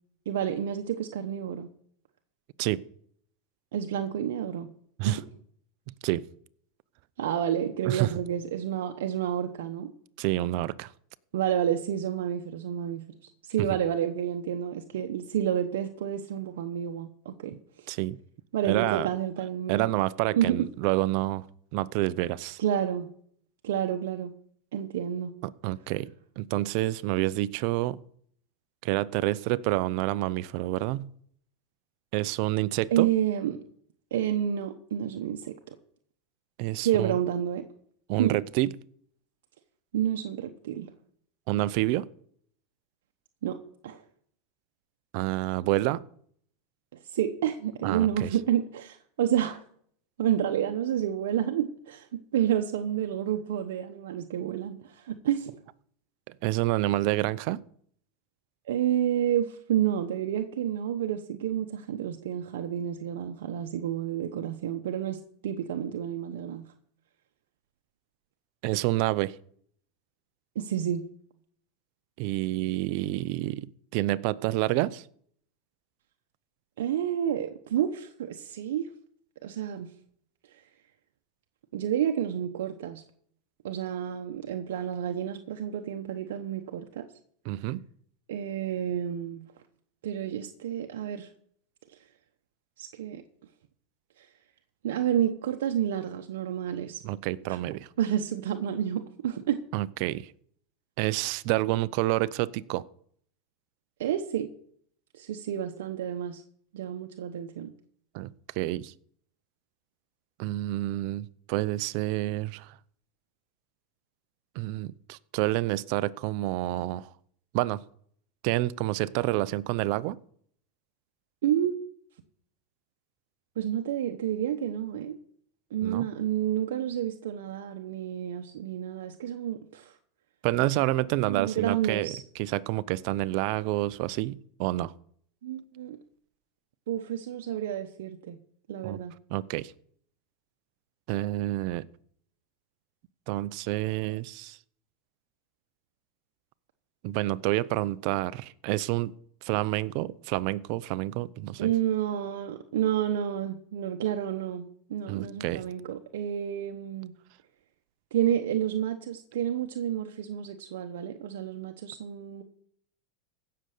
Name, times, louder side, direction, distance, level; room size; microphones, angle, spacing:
voice 1, 0.3-1.7 3.7-4.7 5.0-5.2 7.2-9.9 11.3-13.1 13.4-17.9 18.5-19.9 20.3-20.7 22.6-23.1 23.6-24.3 24.7-25.3 32.9-33.6 34.1-35.6 36.8-37.7 38.2-38.4 39.9-40.9 43.4-43.6 43.8-44.0 47.1-49.6 50.2-55.5 58.7-66.7 70.5-71.1 76.8-78.9 79.4-79.9 81.7-83.0 83.6-87.1 88.3-89.5 90.0-91.3 92.8-93.2 94.2-94.3 94.8-97.0 98.0-99.6 104.0-104.5 105.1-106.4 106.7-107.7 121.4-121.8 123.6-125.2 125.7-129.9 131.3-132.2 135.4-136.0 136.9-138.4 138.7-139.1 151.6-157.1 158.1-162.4, right 10 dB, 80° right, 0.9 m, -29 dB
voice 2, 10.2-10.9 13.6-13.7 17.9-18.2 18.6-19.1 19.7-21.4 21.7-22.6 25.4-26.1 26.4-28.0 28.8-31.1 32.1-33.1 36.6-37.1 38.1-38.7 41.5-42.1 45.1-46.0 47.8-48.3 56.3-57.6 68.6-69.4 72.2-75.0 87.4-87.8 97.0-97.9 99.7-100.3 101.0-102.8 108.1-108.9 110.4-112.7 114.5-117.1 117.5-117.8 118.4-120.2 125.8-126.0 130.4-134.9 138.8-139.0 139.3-139.7 141.1-141.8 143.3-144.6 147.0-149.1 149.4-151.7 155.1-155.6, right 17 dB, 55° right, 0.6 m, -28 dB
16.0 x 6.8 x 6.6 m
supercardioid pair, 125°, 0 cm